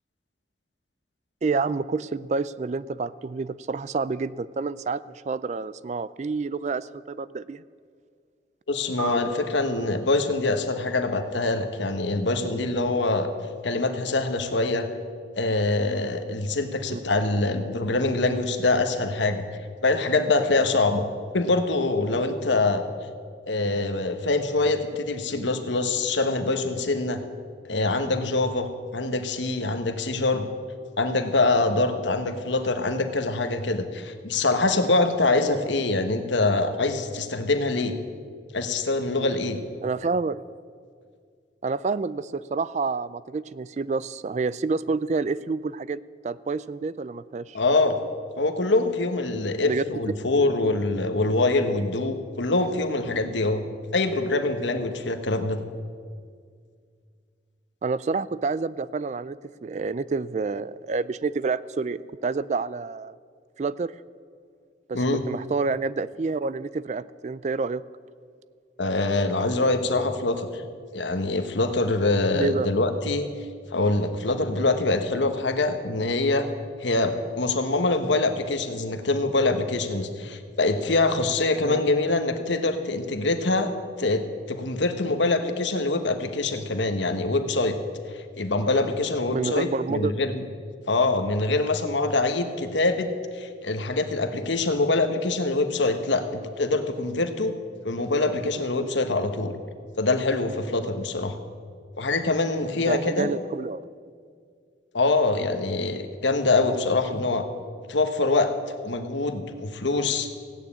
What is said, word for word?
ايه يا عم، كورس البايثون اللي انت بعته لي ده بصراحة صعب جدا. ثماني ساعات مش هقدر اسمعه. في لغة اسهل طيب ابدأ بيها؟ بص، ما الفكرة إن البايثون دي أسهل حاجة أنا بعتها لك. يعني البايثون دي اللي هو كلماتها سهلة شوية. آه السنتكس بتاع البروجرامينج لانجوج ده أسهل حاجة. باقي الحاجات بقى تلاقيها صعبة. ممكن برضو لو أنت آه فاهم شوية تبتدي بالسي بلس بلس شبه البايثون سنة. آه عندك جافا، عندك سي، عندك سي شارب، عندك بقى دارت، عندك فلاتر، عندك كذا حاجة كده. بس على حسب بقى أنت عايزها في إيه. يعني أنت عايز تستخدمها ليه؟ عايز تستخدم اللغة لإيه؟ انا فاهمك انا فاهمك بس بصراحة ما اعتقدش ان سي بلس هي السي بلس برضه فيها الاف لوب والحاجات بتاعت بايثون ديت ولا ما فيهاش؟ آه، هو كلهم فيهم الإف بجد في. والفور وال- والوايل والدو، كلهم فيهم الحاجات دي. أهو أي بروجرامينج لانجوج فيها الكلام ده. انا بصراحة كنت عايز ابدأ فعلا على نيتف نيتف مش نيتف رياكت، سوري، كنت عايز ابدأ على فلاتر. بس كنت مم. محتار يعني ابدأ فيها ولا نيتف رياكت. انت ايه رأيك؟ آه لو عايز رأيي بصراحة فلاتر. يعني فلاتر آه ليه بقى؟ دلوقتي هقول لك. فلاتر دلوقتي بقت حلوة في حاجة، إن هي هي مصممة للموبايل ابلكيشنز، إنك تعمل موبايل ابلكيشنز. بقت فيها خاصية كمان جميلة، إنك تقدر تنتجريتها، تكونفيرت الموبايل ابلكيشن لويب ابلكيشن كمان، يعني ويب سايت. يبقى موبايل ابلكيشن وويب من غير سايت من برمجة؟ غير اه من غير مثلا ما اقعد اعيد كتابة الحاجات الابلكيشن الموبايل ابلكيشن للويب سايت. لا، انت بتقدر تكونفيرته من موبايل ابلكيشن للويب سايت على طول. فده الحلو في فلاتر بصراحة. وحاجة كمان فيها ده اكيد كده. يعني قبل. اه يعني جامدة قوي بصراحة، ان هو بتوفر وقت ومجهود وفلوس.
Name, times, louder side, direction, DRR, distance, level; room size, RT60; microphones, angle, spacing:
voice 1, 1.4-7.6 16.9-17.0 39.8-40.4 41.6-47.6 49.6-49.8 57.8-63.2 63.6-63.9 64.9-67.8 72.3-72.7 81.6-81.8 89.3-90.1 102.8-103.8 107.1-107.2, right 4 dB, 40° right, 18 dB, 0.3 m, -28 dB
voice 2, 8.7-13.3 13.6-14.9 15.3-19.4 19.8-21.0 21.3-22.8 23.5-27.2 27.7-30.5 31.0-37.9 38.5-39.6 47.5-48.0 48.4-53.6 53.9-55.6 64.9-65.2 68.8-70.6 70.9-73.3 73.7-76.5 76.8-83.7 84.0-84.2 84.5-87.8 88.1-90.4 90.9-93.1 93.4-97.5 97.8-99.5 100.0-101.4 102.0-103.3 104.9-107.4 107.9-108.5 108.8-110.3, left 2 dB, 80° left, 8 dB, 1.2 m, -24 dB
sound 1, 9.0-11.7, right 4 dB, 5° right, 1.8 m, -41 dB
16.0 x 9.2 x 8.6 m, 2.1 s
head